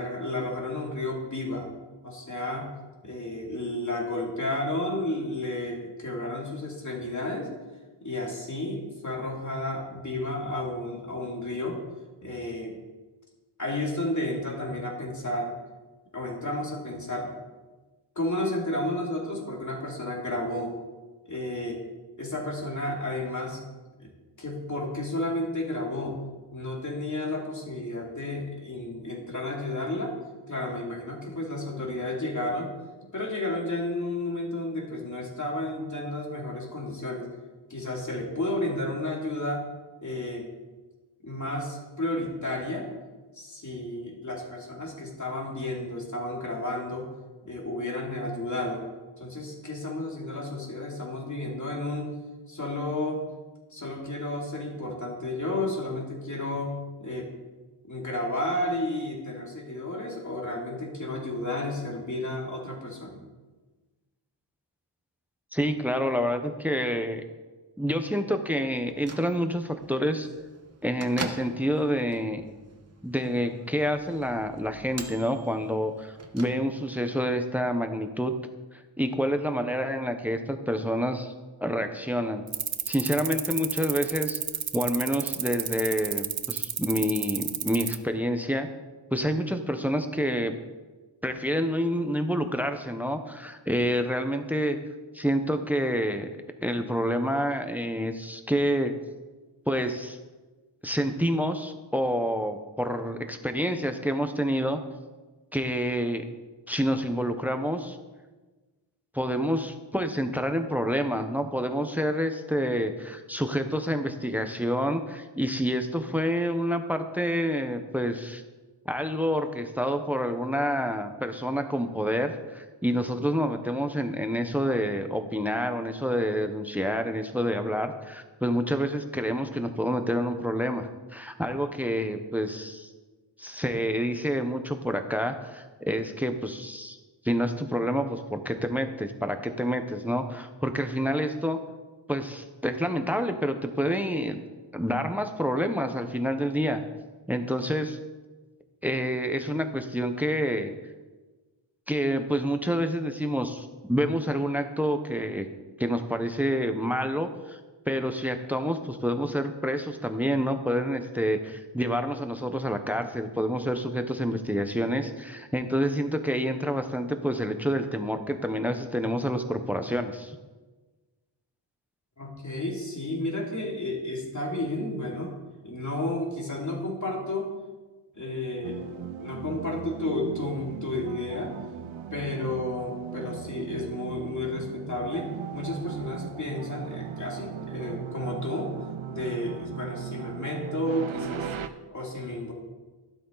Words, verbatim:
La arrojaron a un río viva, o sea, eh, la golpearon, le quebraron sus extremidades y así fue arrojada viva a un, a un río. Eh, Ahí es donde entra también a pensar, o entramos a pensar, ¿cómo nos enteramos nosotros? Porque una persona grabó. Eh, esta persona, además, que ¿por qué solamente grabó? No tenía la posibilidad de in- entrar a ayudarla. Claro, me imagino que pues las autoridades llegaron, pero llegaron ya en un momento donde pues no estaban ya en las mejores condiciones. Quizás se le pudo brindar una ayuda eh, más prioritaria si las personas que estaban viendo, estaban grabando, eh, hubieran ayudado. Entonces, ¿qué estamos haciendo en la sociedad? Estamos viviendo en un solo, solo quiero ser importante yo, solamente quiero eh, grabar y tener seguidores, o realmente quiero ayudar y servir a otra persona. Sí, claro, la verdad es que yo siento que entran muchos factores en el sentido de, de qué hace la, la gente, ¿no? Cuando ve un suceso de esta magnitud y cuál es la manera en la que estas personas reaccionan. Sinceramente, muchas veces, o al menos desde pues, mi, mi experiencia, pues hay muchas personas que prefieren no, in- no involucrarse, ¿no? Eh, realmente siento que el problema es que, pues, sentimos o por experiencias que hemos tenido que si nos involucramos podemos pues entrar en problemas, ¿no? Podemos ser este sujetos a investigación y si esto fue una parte pues algo orquestado por alguna persona con poder y nosotros nos metemos en, en eso de opinar o en eso de denunciar, en eso de hablar, pues muchas veces creemos que nos podemos meter en un problema. Algo que pues se dice mucho por acá es que pues si no es tu problema, pues ¿por qué te metes? ¿Para qué te metes? ¿No? Porque al final esto, pues es lamentable, pero te puede dar más problemas al final del día. Entonces, eh, es una cuestión que, que pues muchas veces decimos, vemos algún acto que, que nos parece malo, pero si actuamos, pues podemos ser presos también, ¿no? Pueden, este, llevarnos a nosotros a la cárcel, podemos ser sujetos a investigaciones. Entonces siento que ahí entra bastante, pues, el hecho del temor que también a veces tenemos a las corporaciones. Ok, sí, mira que eh, está bien, bueno, no, quizás no comparto, eh, no comparto tu, tu, tu idea, pero, pero sí es muy, muy respetable. Muchas personas piensan, eh, casi eh, como tú, de, bueno, si me meto, quizás, o si me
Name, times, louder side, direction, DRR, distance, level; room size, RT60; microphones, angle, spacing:
voice 1, 0.0-1.7 2.0-2.7 3.0-7.5 8.0-11.8 12.2-12.8 13.6-15.5 16.1-17.3 18.2-20.8 21.3-21.8 22.2-23.6 24.0-24.1 24.4-26.2 26.5-30.1 30.5-32.7 33.1-37.3 37.7-39.6 40.0-40.5 41.2-42.9 43.3-47.1 47.4-48.9 49.2-52.1 52.5-53.2 53.7-57.3 57.8-63.3 172.2-175.4 175.6-177.5 178.1-178.8 179.2-181.5 182.1-188.7 189.1-191.5 191.9-192.5, left 1 dB, 40° left, -1 dB, 2.9 m, -32 dB
voice 2, 65.5-67.2 67.8-70.3 70.8-72.4 73.0-78.4 79.0-81.3 81.6-82.4 82.9-84.4 84.7-88.7 89.1-90.5 91.2-94.8 95.1-96.3 96.6-98.9 99.7-100.2 100.8-104.8 105.5-106.3 106.7-108.0 109.1-118.4 118.9-132.9 133.4-137.0 137.2-141.6 142.1-144.4 144.7-146.8 147.3-148.0 148.8-150.7 151.9-155.5 155.8-157.6 157.9-170.4, equal, 5° right, 7 dB, 0.8 m, -28 dB
Bell / Microwave oven, 68.8-77.1, right 4 dB, 30° right, 1.1 m, -43 dB
sound 1, 82.5-88.0, right 9 dB, 50° right, 0.7 m, -30 dB
sound 2, 178.6-191.7, right 9 dB, 85° right, 0.8 m, -38 dB
12.0 x 12.0 x 4.0 m, 1.3 s
wide cardioid pair, 110°, 47 cm